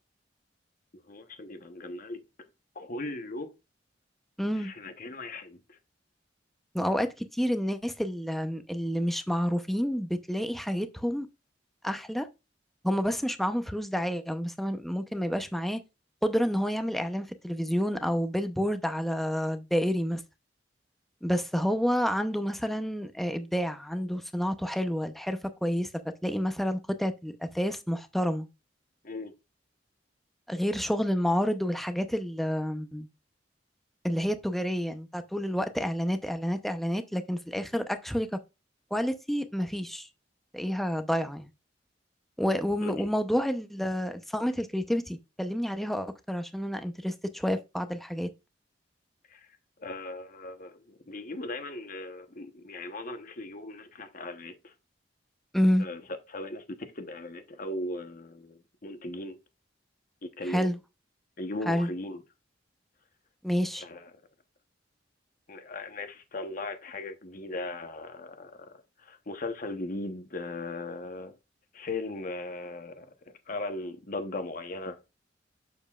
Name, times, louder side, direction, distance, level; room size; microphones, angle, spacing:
voice 1, 1.1-2.2 2.7-3.5 4.6-5.8 29.0-29.3 42.8-43.1 49.3-49.5 49.8-54.7 55.8-59.4 60.2-60.7 61.4-62.2 63.8-64.1 65.5-71.3 71.7-73.1 73.5-75.0, left 2 dB, 50° left, 1.0 m, -38 dB
voice 2, 4.4-4.7 6.7-11.3 11.8-12.3 12.8-15.8 16.2-20.2 21.2-25.9 26.2-28.5 30.5-33.1 34.0-38.3 38.9-40.1 40.5-41.5 42.4-48.3 55.5-55.9 60.5-60.8 61.7-61.9 63.4-63.8, equal, ahead, 0.7 m, -29 dB
7.9 x 7.1 x 2.4 m
head